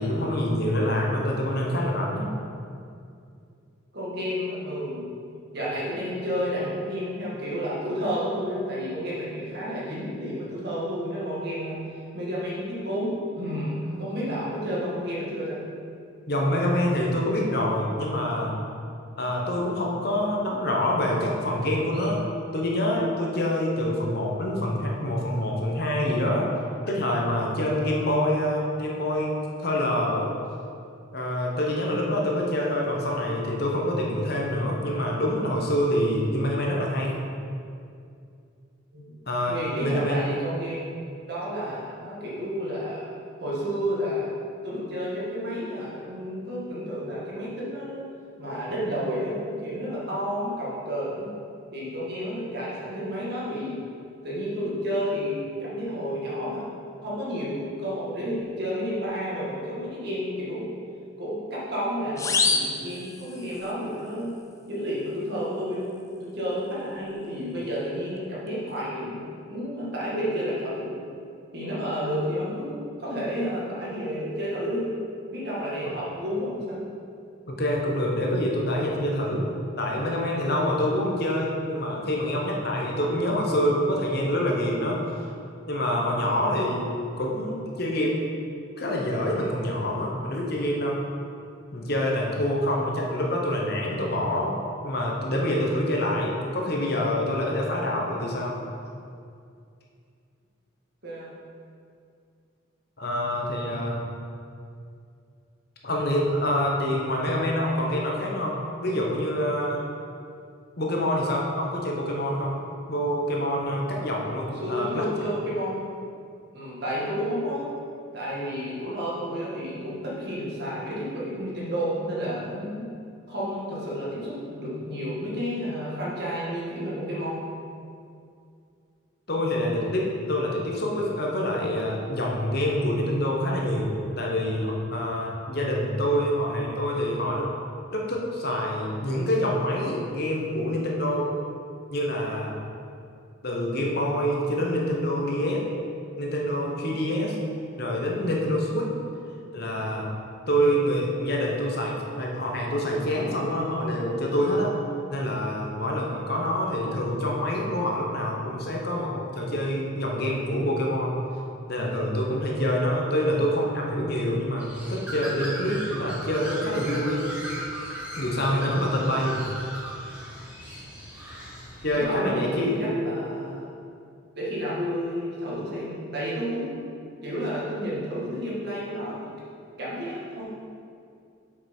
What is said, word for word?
Mà mình nhìn nhiều lên lại và tôi thấy món ăn khá là ngon đó. Con game á, ừ, dạo này tôi đang chơi lại con game theo kiểu là tuổi thơ của tôi á, tại vì con game này thì khá là dính liền với tuổi thơ của tôi, đó là con game, a, Mega Man chín chín bốn. Ừm, hông biết là ông có chơi không? Con game này chưa ta? Dòng Mega Man thì tôi có biết rồi, nhưng mà, ờ, tôi cũng không có nắm rõ về các phần game của nó. Tôi chỉ nhớ tôi chơi từ phần một đến phần h một, phần một, phần hai gì đó, cái thời mà trên Game Boy, ơ, Game Boy Color. Ờ, tôi chỉ nhớ là lúc đó tôi có chơi thôi, còn sau này thì tôi không có tìm hiểu thêm nữa, nhưng mà đúng là hồi xưa thì game Mega Man rất là hay. Ừm, Ờ, thì ý Mega là tại Man vì con game đó là nó, kiểu là, hồi xưa là tôi được chơi trên cái máy, à, ừm, cứ tưởng tượng là cái máy tính nó mà đến đồi á, kiểu, rất là to, nó cồng kềnh á, thì con game đó nó cài sẵn trên máy đó thì tự nhiên tôi được chơi thì cảm giác hồi nhỏ mà, hông có nhiều cơ hội để được chơi mấy game ba đồ, chỉ có mấy cái game, kiểu, của Capcom nó làm á, thì game có cái game đó thì nó dính liền với tuổi thơ của tôi á, tôi chơi nó khá là hay, thì bây giờ tự nhiên cảm giác hoài niệm, muốn, ơ, tải về chơi lại thử. Thì nếu mà được thì ông cứ có thể, a, tải về chơi thử đi, biết đâu lại hợp gu của ông sao? OK, cũng được, để có gì tôi tải về tôi chơi thử. Tại Mega Man thì lâu rồi tôi cũng hông chơi, nhưng mà khi mà nghe ông nhắc lại thì tôi cũng nhớ hồi xưa cũng có thời gian tôi rất là ghiền nó. Nhưng mà hồi nhỏ thì cũng chơi game khá là dở, mình còn nhỏ mà, mình đâu biết chơi game đâu. Mình chơi toàn thua không, chắc là lúc đó tôi lại nản tôi bỏ. Nhưng mà để bây giờ tôi thử chơi lại, có khi bây giờ tôi lại có thể phá đảo được thì sao? Kê hông? Ờ, thì, ờ ông nghĩ ờ, thì ngoài Mega Man ra ông còn game nào khác nữa hông? Ví dụ như, ơ, Pokemon thì sao? Ông có chơi Pokemon hông? Pokemon, ơ, các dòng luôn, Hồi xưa ờ, tôi có Black. chơi Pokemon. Ừm, tại vì tôi cũng hông có tại vì tuổi thơ tôi á thì cũng ít khi được xài mấy cái thiết bị của Nintendo, nên là cũng không thực sự là tiếp xúc được nhiều mấy cái, a, franchise như kiểu là Pokemon. Tôi thì lại được tiếp tôi lại được tiếp xúc với ơ, với lại, ờ, dòng game của Nintendo khá là nhiều, tại vì họ ờ, gia đình tôi, họ hàng tôi thì họ rất rất thích xài những cái dòng máy game của Nintendo, như là từ Game Boy cho đến Nintendo đê ét, Nintendo ba đê ét, rồi đến Nintendo Switch. Là tôi người gia đình tôi xài họ hàng tôi xài chán xong á, họ đều cho tôi hết á, nên là mỗi lần mà có nó thì thường trong máy của họ lúc nào cũng sẽ có một trò chơi dòng game của Pokemon, nên là, ừ, tôi cũng hay chơi nó. Tuy là tôi không am hiểu nhiều nhưng mà thích chơi để biết và chơi nó khá là vui. Dù sao thì nó là tên bay, chơi Nếu mà khá là ông giải vậy thì trí. chắc là để khi nào tôi thử xem, tại vì tôi muốn, kiểu là, tôi nhìn thử cái gameplay của nó, cảm giác thôi.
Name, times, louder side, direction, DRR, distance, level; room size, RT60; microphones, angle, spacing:
voice 1, 0.0-2.3 16.3-18.6 19.2-22.3 22.5-26.5 26.9-30.3 31.1-37.2 39.3-39.6 39.8-40.3 77.5-79.5 79.8-85.0 85.7-86.9 87.2-88.2 88.8-91.0 91.7-94.6 94.8-98.5 103.0-104.0 105.8-109.9 110.8-112.5 112.9-115.4 129.3-137.5 137.9-141.3 141.9-142.6 143.4-145.6 146.2-147.4 147.8-148.9 149.5-150.1 150.5-154.7 155.1-161.2 161.7-167.3 168.2-169.5 171.8-172.8, equal, 50° left, -1 dB, 1.1 m, -26 dB
voice 2, 3.9-5.1 5.5-11.8 12.1-15.6 38.9-39.1 39.5-43.1 43.4-44.3 44.6-48.1 48.4-51.3 51.7-53.8 54.2-56.7 57.0-60.7 61.2-64.3 64.7-69.2 69.5-71.0 71.5-74.9 75.3-76.9 101.0-101.3 114.4-115.9 116.5-117.7 118.1-122.9 123.3-127.5 171.9-173.7 174.4-176.8 177.2-179.3 179.8-180.5, equal, 50° right, -7 dB, 2.1 m, -31 dB
sound 1, 62.2-63.7, left 4 dB, 15° left, 0.3 m, -26 dB
Bird, 164.6-172.0, right 1 dB, 5° right, 1.3 m, -37 dB
7.9 x 5.8 x 4.5 m, 2.4 s
head